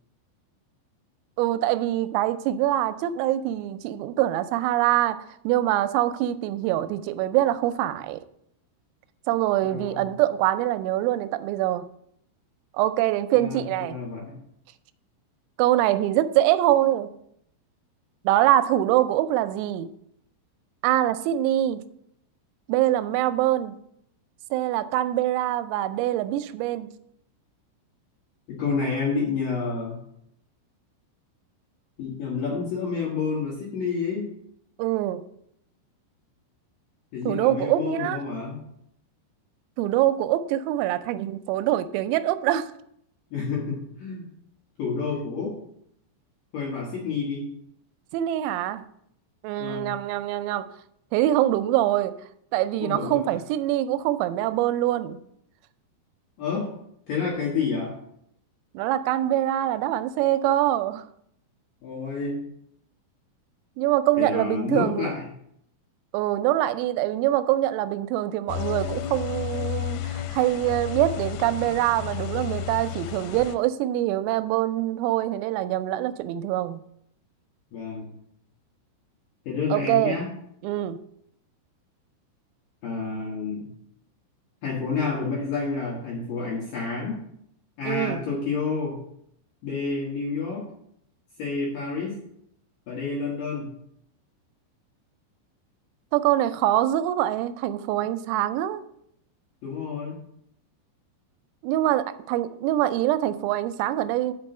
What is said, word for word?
Ừ, tại vì cái chính là trước đây thì chị cũng tưởng là Sahara, nhưng mà sau khi tìm hiểu thì chị mới biết là không phải. Xong rồi vì ấn Ừ. tượng quá nên là nhớ luôn đến tận bây giờ. Ok, đến Ừ, phiên chị thì này. ra vậy. Câu này thì rất dễ thôi. Đó là thủ đô của Úc là gì? A là Sydney, B là Melbourne, C là Canberra và D là Brisbane. Cái câu này em bị nhờ bị nhầm lẫn giữa Melbourne và Sydney ấy. Ừ, Hình thủ như là đô của Úc Melbourne nhá. phải không ạ? Thủ đô của Úc chứ không phải là thành phố nổi tiếng nhất Úc đâu. Thủ đô của Úc. Thôi em bảo Sydney đi. Sydney hả? Ừ, Vâng, nhầm nhầm nhầm nhầm. Thế thì không đúng rồi. Tại vì không nó đúng không phải à? Sydney cũng không phải Melbourne luôn. Ơ, thế là cái gì ạ? Nó là Canberra, là đáp án C cơ. Ôi, Nhưng mà công để nhận là bình nốt thường. lại. Ừ, nốt lại đi. Tại vì nhưng mà công nhận là bình thường thì mọi người cũng không hay ờ, biết đến Canberra. Mà đúng là người ta chỉ thường biết mỗi Sydney và Melbourne thôi. Thế nên là nhầm lẫn là chuyện bình thường. Vâng, thế đơn Ok. em nhé. Ừ. À, thành phố nào được mệnh danh là thành phố ánh sáng? A. Ừ. Tokyo, B. New York, C. Paris và D. London. Thôi câu này khó dữ vậy. Thành phố ánh sáng á. Đúng rồi. Nhưng mà thành nhưng mà ý là thành phố ánh sáng ở đây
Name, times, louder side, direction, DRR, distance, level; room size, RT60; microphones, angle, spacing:
voice 1, 1.4-8.2 9.3-11.9 12.8-14.0 15.6-17.1 18.2-19.9 20.8-21.8 22.7-23.8 24.5-26.9 34.8-35.2 37.3-38.2 39.8-42.7 48.1-48.8 49.4-50.7 51.1-52.1 52.5-55.2 58.7-61.0 63.8-65.1 66.1-76.8 79.7-80.2 80.6-81.0 87.8-88.2 96.1-98.8 101.6-104.3, right 13 dB, 90° right, 12 dB, 3.3 m, -24 dB
voice 2, 9.6-10.1 13.3-14.4 28.5-30.0 32.0-34.3 37.1-38.6 43.3-44.3 44.8-45.6 46.5-47.5 49.6-49.9 52.8-53.2 56.4-56.7 57.1-58.0 61.8-62.4 64.2-65.2 77.7-78.1 79.5-80.3 82.8-83.7 84.6-87.2 87.8-89.0 89.6-90.7 91.4-92.2 92.9-93.7 99.6-100.2, left 4 dB, 65° left, -4 dB, 2.2 m, -29 dB
sound 1, 68.5-73.6, left 13 dB, 90° left, 3.3 m, -32 dB
6.1 x 5.9 x 6.6 m, 0.72 s
omnidirectional pair, 5.9 m